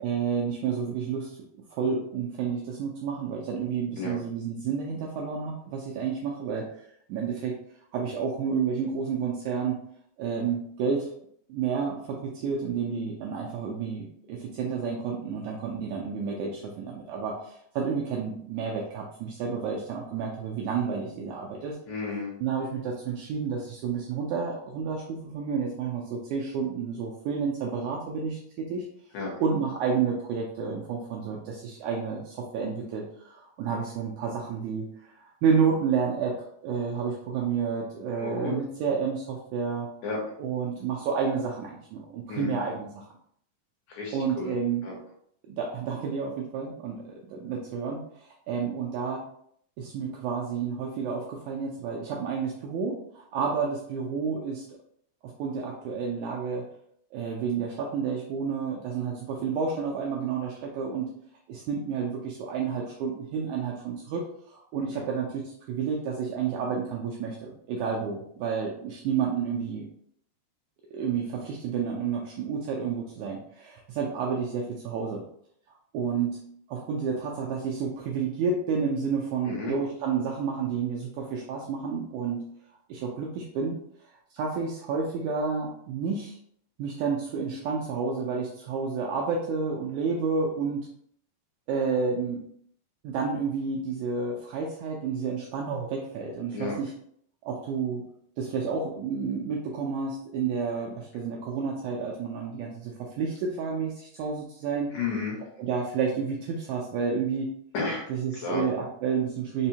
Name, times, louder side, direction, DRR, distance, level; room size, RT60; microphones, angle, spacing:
voice 1, 0.0-1.3 1.7-6.7 7.1-7.6 7.9-9.8 10.2-11.1 11.5-21.8 22.4-28.9 29.4-36.4 36.6-39.9 40.4-43.0 44.1-44.8 45.5-49.2 49.8-54.7 55.2-56.7 57.1-61.1 61.5-69.9 70.9-75.2 75.9-76.4 76.7-82.4 82.9-83.8 84.3-86.4 86.8-90.9 91.7-92.5 93.0-96.9 97.4-98.0 98.4-104.9 105.6-107.5 108.1-109.7, right 5 dB, 80° right, -2 dB, 1.7 m, -30 dB
voice 2, 21.9-22.3 29.1-29.3 38.2-38.6 40.0-40.2 42.3-42.6 43.9-44.5 44.8-45.0 64.9-65.0 79.4-79.7 96.5-96.8 104.9-105.4 107.7-108.6, left 4 dB, 75° left, -3 dB, 2.3 m, -32 dB
5.3 x 2.1 x 2.8 m, 0.66 s
omnidirectional pair, 3.9 m